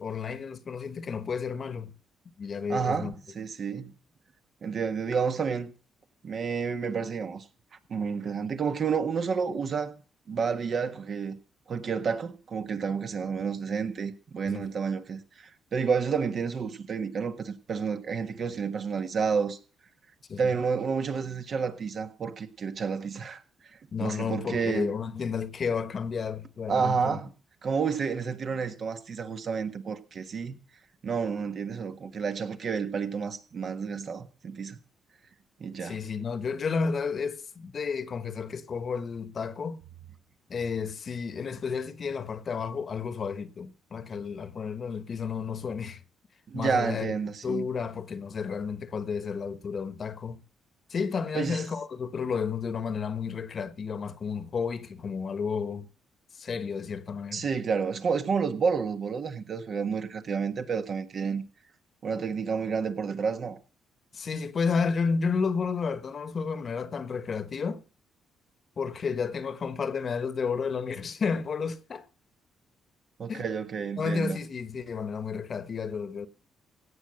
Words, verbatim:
online es consciente que no puede ser malo. Y ya le es Ajá, malo. sí, sí. Entiendo, digamos también, me, me parece, digamos, muy interesante. Como que uno, uno solo usa, va al billar, coge cualquier taco, como que el taco que sea más o menos decente, bueno, el Sí. tamaño que es. Pero igual eso también tiene su, su técnica, ¿no? Pues, personal- hay gente que los tiene personalizados. También Sí. uno, uno muchas veces echa la tiza porque quiere echar la tiza. No No, sé no, por porque qué. uno entienda el qué va a cambiar realmente. Ajá. Como viste, en ese tiro necesito más tiza justamente porque sí. No, no, no entiende, solo como que la echa porque ve el palito más, más desgastado, sin tiza. Y Sí, ya. sí, no, yo, yo la verdad es de confesar que escojo el taco. Eh, sí, en especial si tiene la parte de abajo algo suavecito, para que al, al ponerlo en el piso no, no suene. Más Ya allá de la entiendo, sí. altura, porque no sé realmente cuál debe ser la altura de un taco. Sí, también al final como Pues, nosotros lo vemos de una manera muy recreativa, más como un hobby que como algo serio de cierta manera. sí, claro. Es como, es como los bolos. Los bolos la gente los juega muy recreativamente, pero también tienen una técnica muy grande por detrás, ¿no? Sí, sí, pues a ver, yo, yo los bolos la verdad no los juego de manera tan recreativa, porque ya tengo acá un par de medallas de oro de la universidad en bolos. Ok, ok, No mentira, entiendo. sí, sí, sí, de manera muy recreativa. Yo, yo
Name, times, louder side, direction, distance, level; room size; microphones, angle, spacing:
voice 1, 0.0-1.9 2.4-3.1 14.5-14.7 20.3-20.5 23.9-27.2 35.8-39.8 40.5-46.0 46.5-47.1 47.4-50.4 50.9-55.9 56.3-57.5 64.1-67.8 68.8-72.1 73.3-73.5 74.0-76.3, left 5 dB, 45° left, 1.2 m, -32 dB
voice 2, 2.7-3.9 4.6-5.7 6.2-7.4 7.9-9.9 10.3-11.4 11.7-19.6 20.4-23.4 24.0-24.9 26.7-27.3 27.6-30.6 31.0-34.8 35.6-36.0 46.5-47.6 51.3-51.6 57.3-61.4 62.0-63.6 73.2-74.4, right 5 dB, 50° right, 1.5 m, -30 dB
16.5 x 6.6 x 7.6 m
cardioid pair, 90°, 0 cm